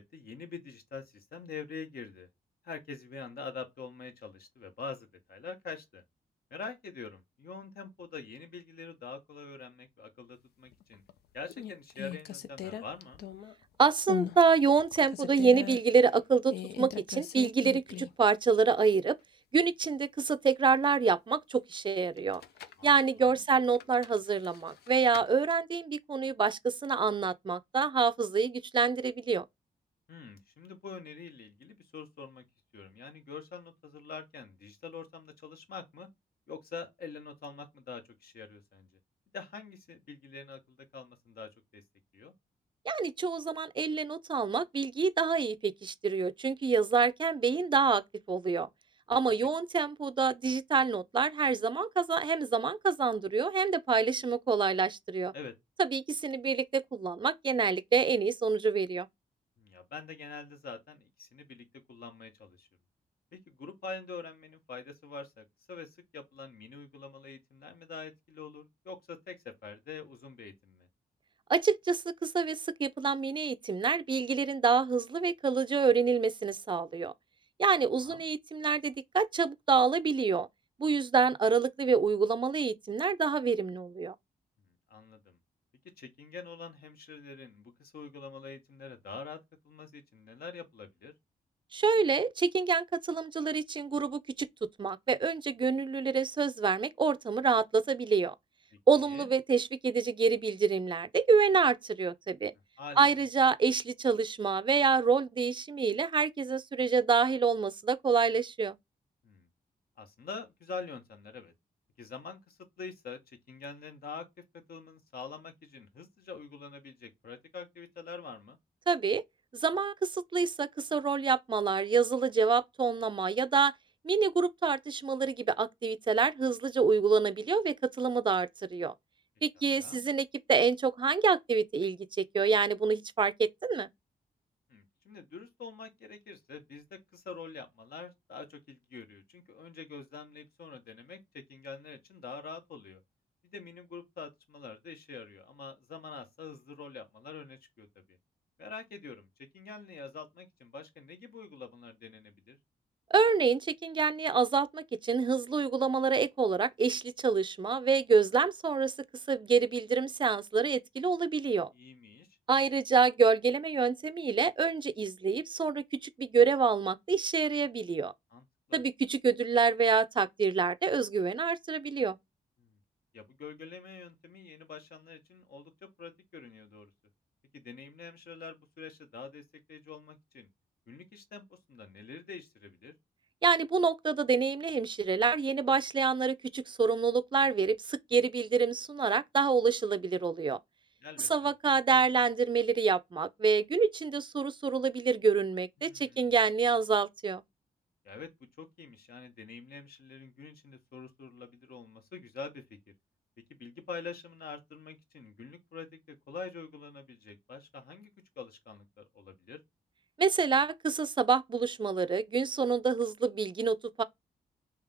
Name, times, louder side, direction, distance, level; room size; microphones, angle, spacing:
voice 1, 0.0-2.3 2.6-6.0 6.5-11.0 11.3-13.2 22.8-22.9 23.2-23.4 30.1-32.4 32.7-36.1 36.5-38.9 39.3-41.8 42.1-42.3 49.3-49.4 55.3-55.5 59.6-62.7 63.3-69.4 69.6-70.9 78.0-78.2 84.9-85.4 86.0-89.4 89.6-91.1 99.1-99.3 102.8-103.1 109.2-109.5 110.0-111.5 112.0-114.3 114.7-118.6 129.6-130.0 134.7-143.0 143.4-148.2 148.6-149.3 149.5-152.6 161.7-162.3 168.3-168.4 168.7-168.8 172.6-172.8 173.1-176.9 177.5-179.4 179.7-180.5 180.9-182.9 191.0-191.3 195.8-196.3 198.0-198.3 198.6-202.8 203.6-209.6, left 5 dB, 70° left, 1.1 m, -45 dB
sound 1, 10.7-11.1 11.5-13.6 14.1-14.4 14.8-15.8 16.5-18.3 18.6-18.7 22.2-22.8 23.7-25.3, left 11 dB, 85° left, 0.4 m, -39 dB
voice 2, 13.8-19.1 19.5-22.4 22.8-29.4 42.9-48.0 48.3-48.7 49.1-55.3 55.8-59.1 71.5-77.1 77.6-80.5 80.8-84.1 91.7-94.5 94.8-98.3 98.9-102.5 103.0-108.8 118.9-119.2 119.5-123.7 124.0-128.9 129.4-132.0 132.3-133.9 153.1-158.9 159.3-161.7 162.5-168.1 168.7-172.2 183.4-190.6 191.2-197.4 210.2-214.0, right 5 dB, 30° right, 0.4 m, -27 dB
3.5 x 2.9 x 3.4 m
cardioid pair, 80°, 16 cm